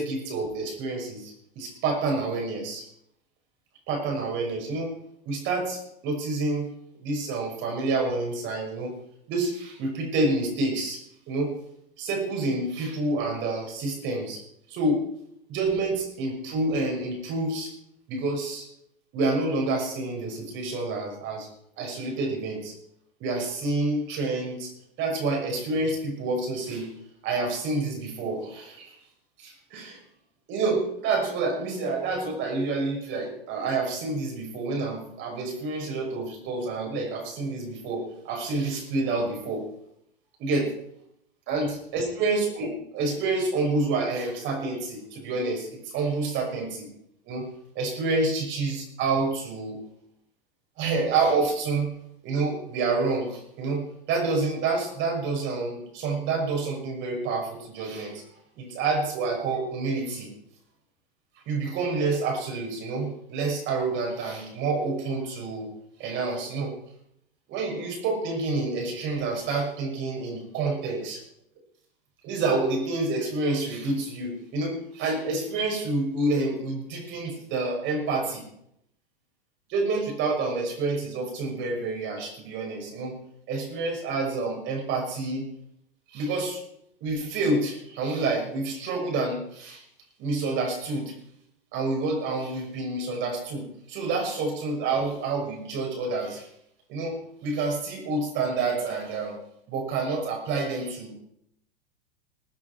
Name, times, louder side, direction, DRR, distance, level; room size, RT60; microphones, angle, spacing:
voice 1, 0.0-2.8 3.9-4.9 5.3-6.7 7.0-8.9 9.3-11.0 11.3-11.5 12.0-14.4 14.7-15.0 15.5-17.7 18.1-18.7 19.1-21.5 21.8-22.7 23.2-24.7 25.0-26.9 27.2-29.0 29.4-30.0 30.5-39.6 40.4-40.7 41.5-46.9 47.3-47.5 47.7-49.8 50.8-51.9 52.2-58.2 58.6-60.3 61.5-65.7 66.0-66.7 67.5-71.2 72.2-78.4 79.7-83.1 83.5-85.5 86.1-86.6 87.0-89.8 90.2-91.1 91.7-96.5 96.9-99.4 99.7-101.1, right 3 dB, 40° right, 1 dB, 6.2 m, -28 dB
20.5 x 11.0 x 4.8 m, 0.75 s
figure-of-eight pair, 90°, 29 cm